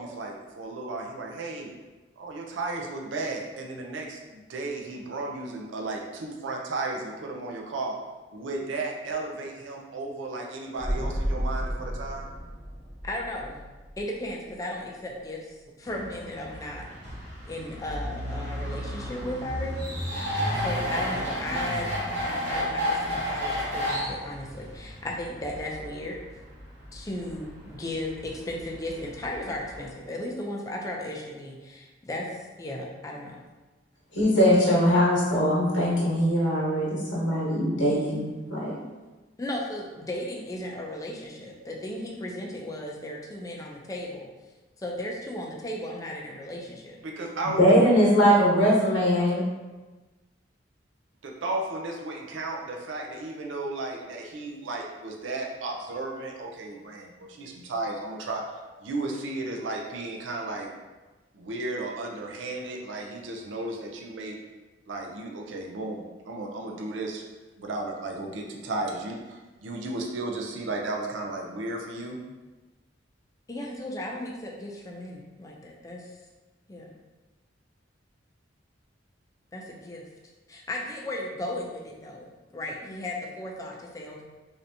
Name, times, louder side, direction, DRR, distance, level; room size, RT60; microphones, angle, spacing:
voice 1, 0.0-1.7 2.2-8.0 8.3-12.3 47.0-47.6 51.2-58.4 58.8-60.7 61.3-64.4 64.9-67.2 67.6-72.2, right 2 dB, 80° right, 1 dB, 0.5 m, -34 dB
sound 1, 10.8-14.5 14.8-14.9, equal, 5° right, 1.0 m, -32 dB
voice 2, 13.0-13.6 14.0-16.9 17.4-19.9 20.5-21.9 22.2-26.2 26.9-33.4 39.4-44.3 44.8-47.0 73.5-76.1 76.7-76.9 79.5-80.0 80.5-84.2, left 1 dB, 20° left, -1 dB, 0.4 m, -35 dB
sound 2, 15.8-29.9, equal, 60° right, 0.9 m, -33 dB
voice 3, 34.1-38.8 47.4-49.4, equal, 75° left, -5 dB, 1.1 m, -21 dB
3.2 x 2.7 x 2.6 m, 1.2 s
head